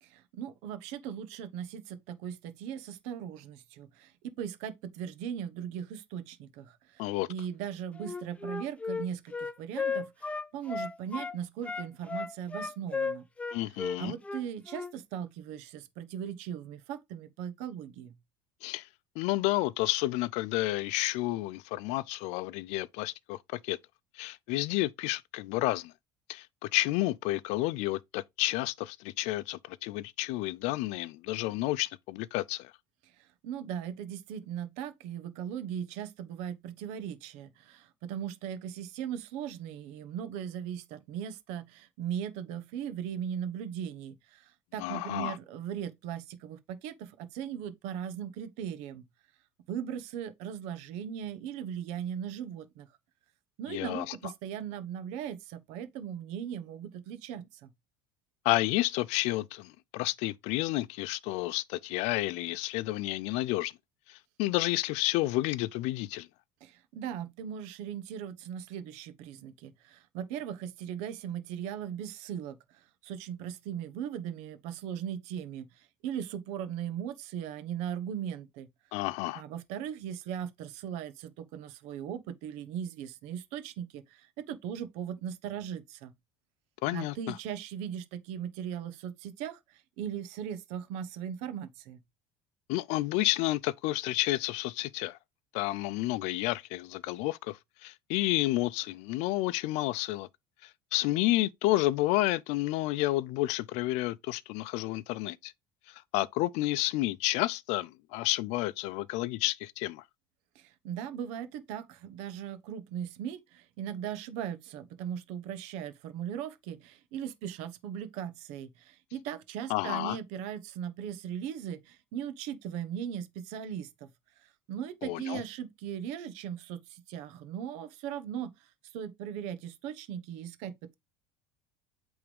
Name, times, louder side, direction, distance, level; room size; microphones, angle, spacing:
voice 1, 0.0-13.2 14.0-18.2 33.4-49.0 49.7-52.9 53.6-57.7 66.6-72.6 73.0-78.7 79.3-86.1 86.9-92.0 110.5-124.1 124.7-128.5 128.9-130.9, right 9 dB, 70° right, 1.1 m, -38 dB
Wind instrument woodwind instrument, 8.0-11.4 11.6-14.9, left 5 dB, 10° left, 0.5 m, -34 dB
voice 2, 13.5-14.1 18.6-18.9 19.2-23.8 24.2-25.9 26.3-32.7 44.8-45.4 53.7-54.2 58.4-63.7 64.1-66.3 78.9-79.4 86.8-87.4 92.7-95.2 95.5-100.3 100.6-105.5 105.9-110.0 119.7-120.2 125.0-125.4, left 18 dB, 65° left, 0.5 m, -30 dB
8.5 x 3.5 x 3.4 m
cardioid pair, 140°, 12 cm